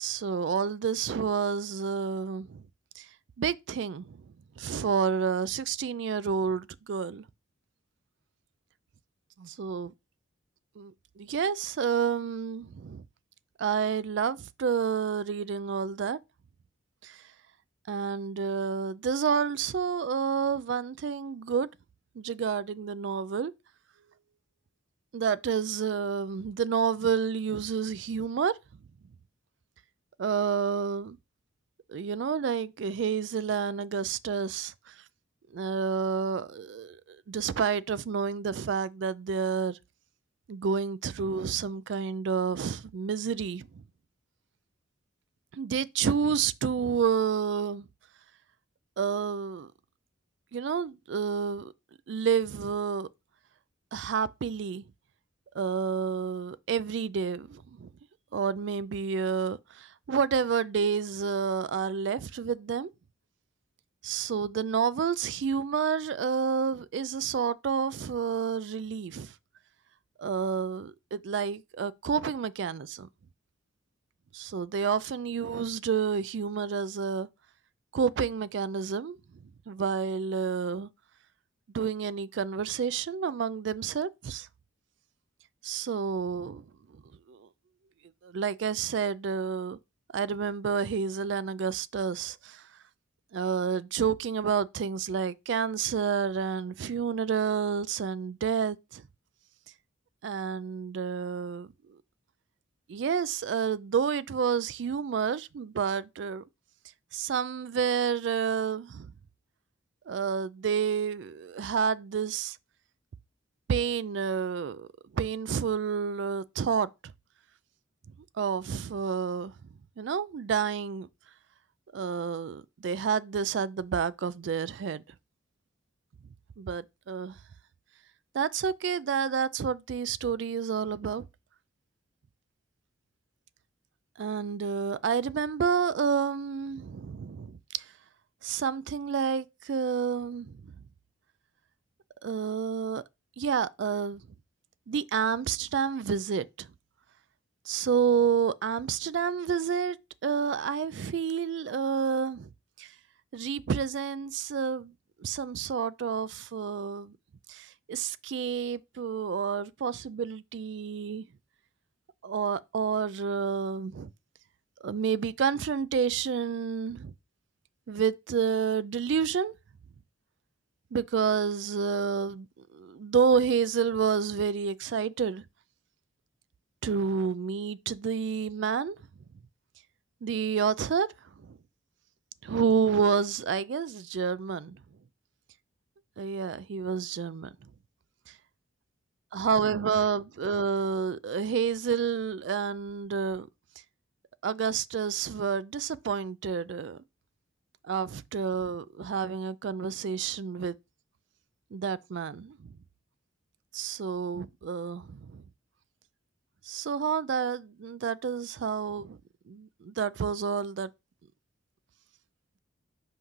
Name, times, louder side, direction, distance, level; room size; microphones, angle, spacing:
voice 1, 0.0-2.6 3.0-3.1 3.4-4.2 4.6-7.2 9.4-9.9 10.8-13.0 13.6-16.2 17.0-17.2 17.9-21.7 22.2-23.5 25.1-28.6 30.2-31.2 31.9-34.9 35.5-39.8 40.5-43.8 45.5-47.9 49.0-49.7 50.5-51.7 52.1-53.1 53.9-54.8 55.5-57.9 58.3-62.9 64.0-69.3 70.2-73.1 74.3-77.3 77.9-79.2 79.7-80.9 81.7-84.5 85.6-86.6 86.9-87.0 87.3-87.5 88.2-89.8 90.1-92.6 93.3-99.0 100.2-101.7 102.9-106.4 107.1-109.1 110.1-112.6 113.7-114.9 115.1-116.9 118.4-119.5 120.0-121.1 121.9-125.0 126.6-127.3 128.3-131.3 134.2-137.8 138.4-140.7 142.2-143.0 143.4-144.2 144.9-146.7 147.7-150.0 150.2-152.5 152.8-152.9 153.3-154.9 155.2-157.1 157.5-161.2 162.2-164.1 164.8-167.1 167.9-169.5 170.9-172.5 172.7-175.4 176.8-179.0 180.2-181.1 181.4-181.6 182.4-184.8 186.2-187.5 189.4-193.5 194.4-197.0 197.8-200.8 201.7-202.7 203.7-205.4 206.7-209.2 209.5-210.9, right 6 dB, 60° right, 0.3 m, -29 dB
5.7 x 3.1 x 5.4 m
head